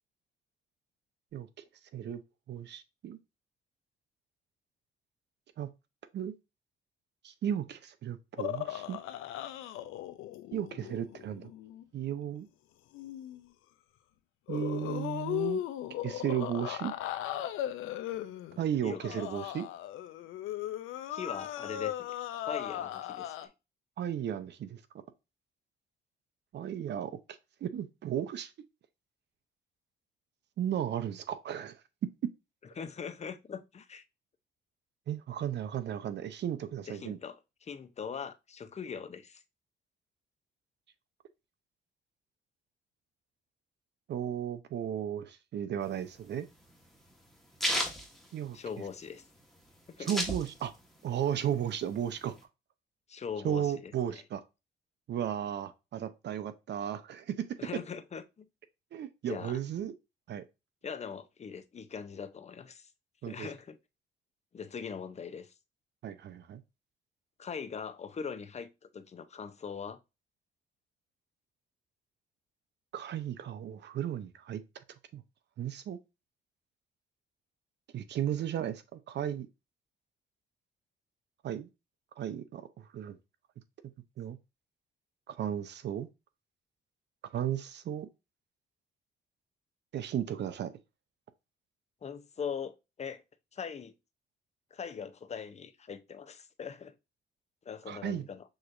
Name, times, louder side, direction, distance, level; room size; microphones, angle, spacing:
voice 1, 2.5-3.2 5.6-5.7 6.1-6.4 7.2-9.0 10.5-11.5 11.9-12.5 14.5-15.6 16.0-16.9 18.6-19.6 24.0-24.8 26.5-28.5 30.6-31.8 35.1-37.2 44.1-46.5 48.3-48.6 50.0-50.7 51.0-52.4 53.4-54.4 55.1-57.4 58.9-59.9 60.3-60.4 63.2-63.5 66.0-66.6 72.9-74.6 75.1-75.2 75.6-76.0 77.9-79.5 81.4-81.7 82.2-83.2 84.2-84.4 85.3-86.1 87.3-88.1 89.9-90.7 97.9-98.3, right 10 dB, 60° right, 0.7 m, -35 dB
sound 1, 8.4-11.8 12.9-13.4 14.5-23.5, left 12 dB, 90° left, 0.5 m, -37 dB
voice 2, 18.8-19.2 21.1-22.1 22.5-23.5 32.8-34.0 36.9-37.4 37.6-39.4 48.5-49.2 49.9-50.1 53.1-53.9 57.6-58.5 59.3-59.6 60.8-62.9 63.3-63.8 64.5-65.5 67.4-70.0 92.0-93.2 93.5-93.9 94.7-96.9 97.6-98.4, left 6 dB, 35° left, 0.6 m, -41 dB
sound 2, 45.9-49.0 49.4-49.5 49.6-50.9 51.3-52.4, equal, ahead, 1.4 m, -34 dB
6.4 x 3.0 x 2.6 m
cardioid pair, 90°, 20 cm